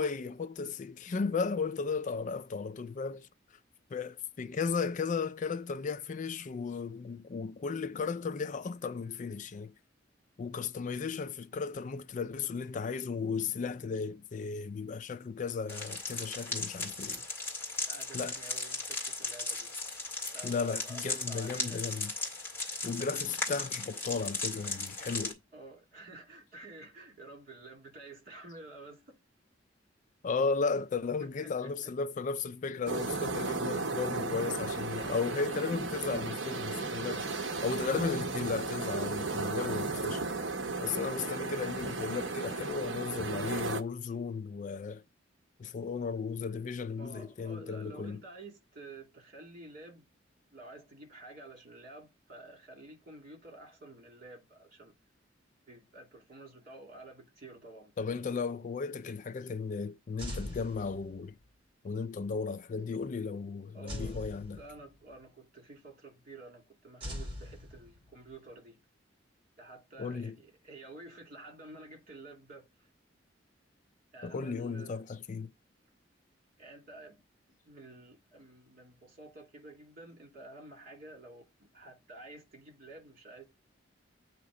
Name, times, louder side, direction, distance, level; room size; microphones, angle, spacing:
voice 1, 0.0-3.3 3.9-9.7 10.4-17.2 18.1-18.4 20.4-22.1 22.8-25.3 30.2-37.3 37.6-40.2 40.8-45.0 45.6-48.2 58.0-61.4 61.8-64.6 70.0-70.3 74.2-75.5, left 5 dB, 40° left, 0.3 m, -35 dB
sound 1, 15.7-25.3, left 3 dB, 15° left, 2.0 m, -37 dB
voice 2, 17.9-19.7 20.3-22.1 25.5-29.2 31.2-31.9 35.4-35.6 47.0-50.1 50.5-54.9 55.7-57.9 63.7-68.8 69.6-72.9 74.1-75.0 76.6-77.2 77.6-83.4, right 2 dB, 50° right, 2.5 m, -50 dB
sound 2, 32.9-43.8, right 3 dB, 65° right, 0.9 m, -35 dB
sound 3, 60.2-61.5 63.9-65.1 67.0-68.3, left 1 dB, 25° right, 1.8 m, -42 dB
8.3 x 3.0 x 4.9 m
head